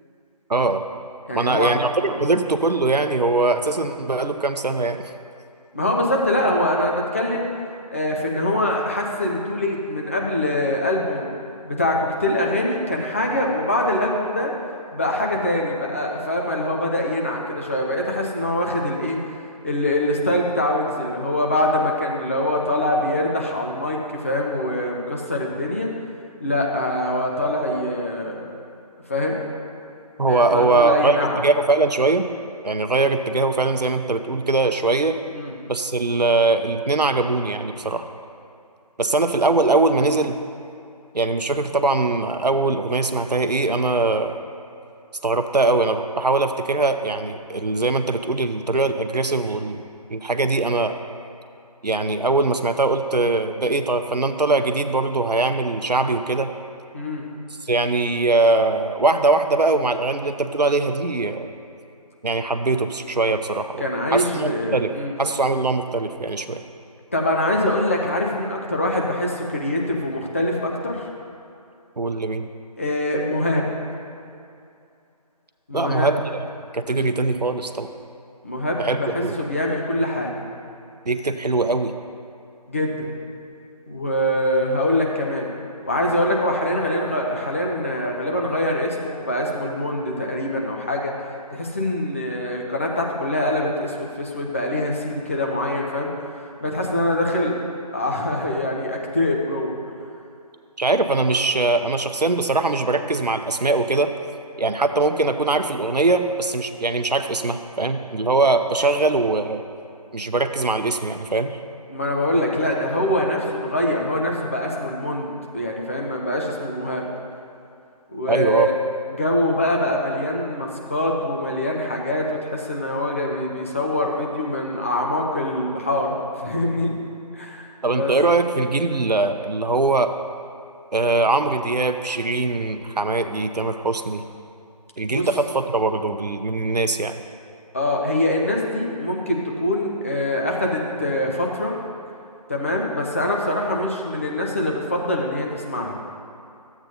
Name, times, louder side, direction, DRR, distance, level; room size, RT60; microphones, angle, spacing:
voice 1, 0.5-0.8 1.3-5.1 30.2-32.3 32.6-35.2 35.7-38.1 39.0-40.4 41.1-44.4 45.2-49.8 50.1-51.0 51.8-56.5 57.6-61.5 62.2-63.8 64.1-64.9 65.2-66.6 72.0-72.5 75.7-76.4 76.7-77.9 78.8-79.4 81.1-81.9 100.8-104.1 104.6-109.6 110.1-111.6 118.3-118.7 127.8-130.1 130.9-134.2 135.0-137.2, right 3 dB, 85° right, 8 dB, 0.6 m, -21 dB
voice 2, 1.3-1.7 2.2-2.3 5.7-7.5 7.9-11.3 11.6-14.5 14.9-19.2 19.6-25.9 26.4-28.6 29.1-29.4 30.3-31.4 35.3-35.5 56.9-57.2 63.8-65.1 67.1-71.1 72.8-73.7 75.7-76.1 77.0-77.2 78.4-80.4 82.7-83.1 83.9-85.5 85.8-91.1 91.5-96.1 96.6-97.6 97.9-99.8 111.9-117.1 118.1-118.7 119.1-126.9 127.3-128.1 135.1-135.3 137.7-141.7 142.5-145.9, left 1 dB, 20° left, -1 dB, 0.6 m, -24 dB
13.5 x 8.0 x 2.6 m, 2.5 s
figure-of-eight pair, 160°, 21 cm